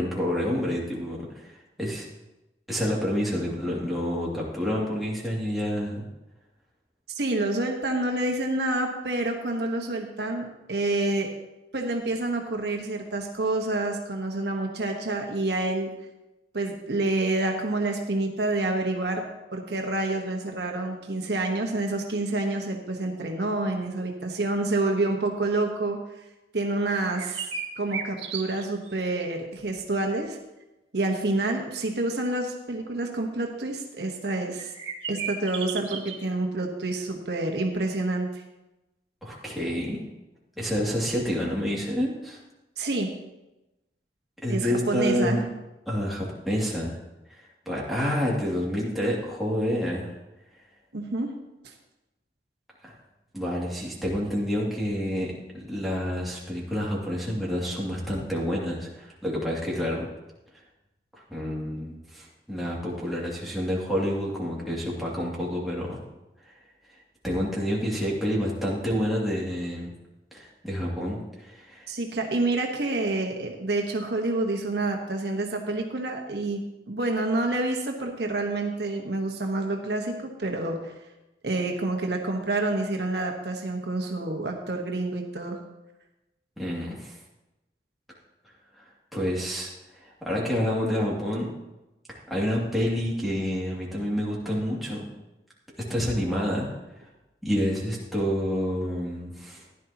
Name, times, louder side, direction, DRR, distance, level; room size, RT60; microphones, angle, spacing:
voice 1, 0.0-2.1 2.7-6.0 39.2-40.0 40.6-42.4 44.4-45.4 45.9-47.0 47.7-50.2 52.8-52.9 53.3-55.3 55.5-60.1 61.3-66.0 67.2-69.9 70.3-71.9 86.6-87.2 88.8-88.9 89.1-91.5 92.3-95.1 95.9-96.7 97.4-99.6, equal, ahead, -5 dB, 2.6 m, -28 dB
voice 2, 7.1-11.3 11.7-15.9 16.5-19.2 19.5-26.0 26.5-27.5 27.8-30.4 30.9-34.7 35.1-38.3 42.8-43.1 44.5-45.4 50.9-51.3 71.9-76.6 76.9-80.9 81.4-85.6, right 2 dB, 70° right, 1 dB, 1.4 m, -28 dB
sound 1, 26.9-28.9 29.2-29.3 34.6-36.2, right 7 dB, 85° right, 1.8 m, -34 dB
15.0 x 11.0 x 3.0 m, 0.99 s
head